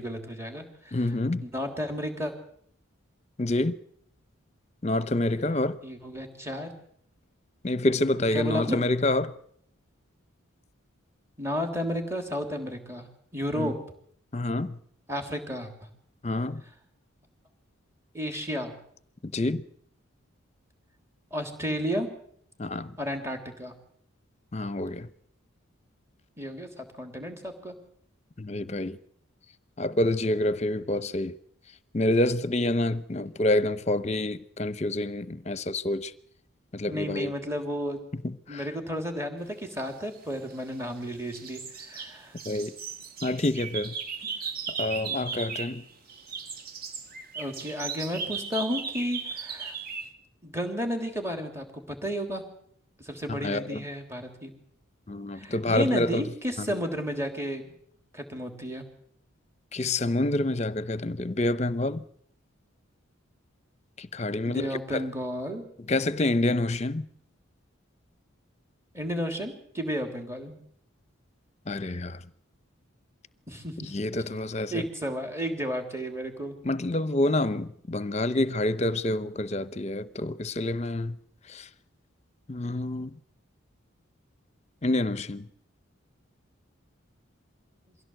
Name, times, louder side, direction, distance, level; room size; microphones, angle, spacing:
voice 1, 0.0-1.0 1.4-2.3 5.8-6.7 8.3-8.8 11.4-13.1 13.3-13.7 15.1-15.7 18.1-18.7 21.3-22.1 23.0-23.7 26.4-27.8 36.9-38.0 38.5-42.4 47.3-49.7 50.4-52.4 53.0-54.5 55.3-57.7 58.1-58.8 64.4-65.7 68.9-70.6 73.5-73.9 74.7-76.6, equal, 15° right, 3.2 m, -32 dB
voice 2, 0.9-1.4 3.4-3.8 4.8-5.8 7.6-9.4 13.6-13.7 14.3-14.8 16.2-16.6 19.2-19.6 22.6-22.9 24.5-25.1 28.4-29.0 29.8-31.3 31.9-36.1 36.7-37.3 38.2-38.6 42.4-42.7 43.2-43.9 44.8-45.8 53.3-53.8 55.1-56.2 56.6-56.7 59.7-62.0 64.0-65.0 65.9-67.0 71.7-72.2 73.9-74.8 76.6-81.2 81.5-81.7 82.5-83.1 84.8-85.5, left 2 dB, 35° left, 0.8 m, -27 dB
sound 1, 40.2-41.0 41.3-45.8 46.1-50.1, right 6 dB, 50° right, 2.1 m, -37 dB
23.0 x 16.5 x 7.9 m
head